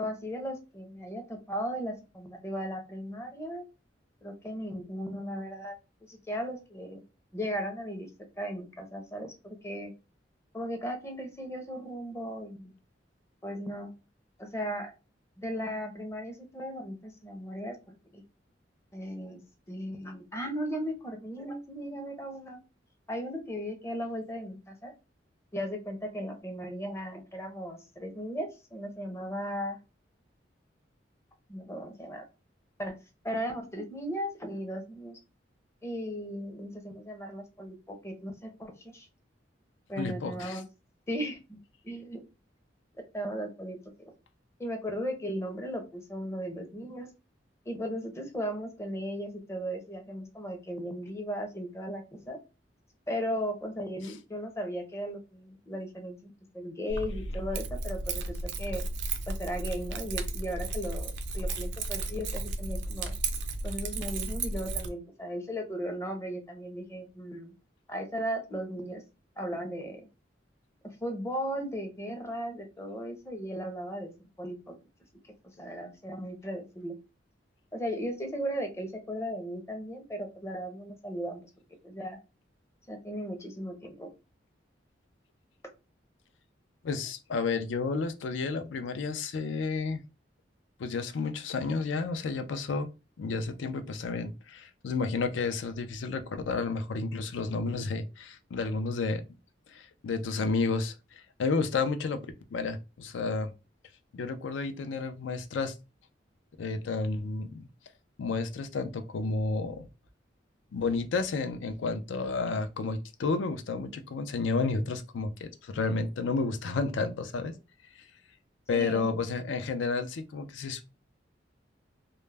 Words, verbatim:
así de los que me haya topado de la secundaria, digo, de la primaria, creo que ninguno, la verdad. Ni siquiera los que llegaron a vivir cerca de mi casa, ¿sabes? Porque como que cada quien siguió su rumbo y pues no. O sea, de la primaria sí tuve bonitas memorias porque, este, ah, no, ya me acordé, no sé, llegué a ver a uno. Hay uno que vive aquí a la vuelta de mi casa y haz de cuenta que en la primaria éramos tres niñas, una se llamaba, no sé cómo se llamaba, bueno, pero éramos tres niñas y dos niños y nos hacemos llamar las Polipocket, no sé por qué, pero nos Polipocket. llamamos, sí, nos llamamos las Polipocket. Y me acuerdo de que el nombre lo puso uno de los niños. Y pues nosotros jugamos con ellas y todo eso, y hacemos como de que bien vivas y toda la cosa. Pero pues ayer yo no sabía qué era lo que, la diferencia entre ser gay y todo eso, pero pues resultó que pues era gay, ¿no? Y, y ahora que lo, que lo pienso, pues sí, o sea, sí tenía como pues esos modismos, y luego también pues a él se le ocurrió el nombre, y yo también dije, mmm, a esa edad los niños hablaban de fútbol, de guerras, de todo eso, y él hablaba de sus Polipocket, así que pues la verdad sí era muy predecible. O sea, yo estoy segura de que él se acuerda de mí también, pero pues la verdad no nos saludamos porque pues ya, ya tiene muchísimo tiempo. Pues, a ver, yo lo estudié la primaria hace, pues ya hace muchos años ya, o sea, ya pasó, ya hace tiempo y pues también, pues imagino que es difícil recordar a lo mejor incluso los nombres de, de algunos de, de tus amigos. A mí me gustaba mucho la primaria, o sea, yo recuerdo ahí tener maestras eh, tan muestras tanto como bonitas en, en cuanto a como actitud, me gustaba mucho cómo enseñaban y otras como que pues, realmente no me gustaban tanto, ¿sabes? Pero Sí, pues en, en general sí, como que sí,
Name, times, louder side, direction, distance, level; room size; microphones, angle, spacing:
voice 1, 0.0-3.6 4.2-5.7 6.1-7.0 7.3-8.1 8.4-9.9 10.5-12.7 13.4-13.9 14.4-14.9 15.4-18.2 18.9-19.4 19.7-22.6 23.1-24.9 25.5-29.8 31.5-32.3 32.8-32.9 33.2-35.2 35.8-39.1 39.9-40.6 41.1-41.6 41.8-42.2 43.1-44.1 44.6-47.1 47.7-52.4 53.1-58.8 59.3-63.1 63.6-67.5 67.9-69.0 69.4-70.1 71.0-74.1 74.4-74.7 75.2-76.9 77.7-81.5 81.8-82.2 82.9-84.1 118.7-119.1, equal, 15° left, 0.5 m, -36 dB
voice 2, 40.0-40.6 86.8-90.0 90.8-92.9 93.2-99.2 99.7-102.2 102.5-103.5 104.1-105.7 106.6-107.7 108.2-109.9 110.7-117.5 118.7-120.8, left 4 dB, 85° left, 0.4 m, -31 dB
Keys jangling, 56.9-64.9, right 2 dB, 70° right, 0.4 m, -34 dB
2.2 x 2.0 x 3.2 m
head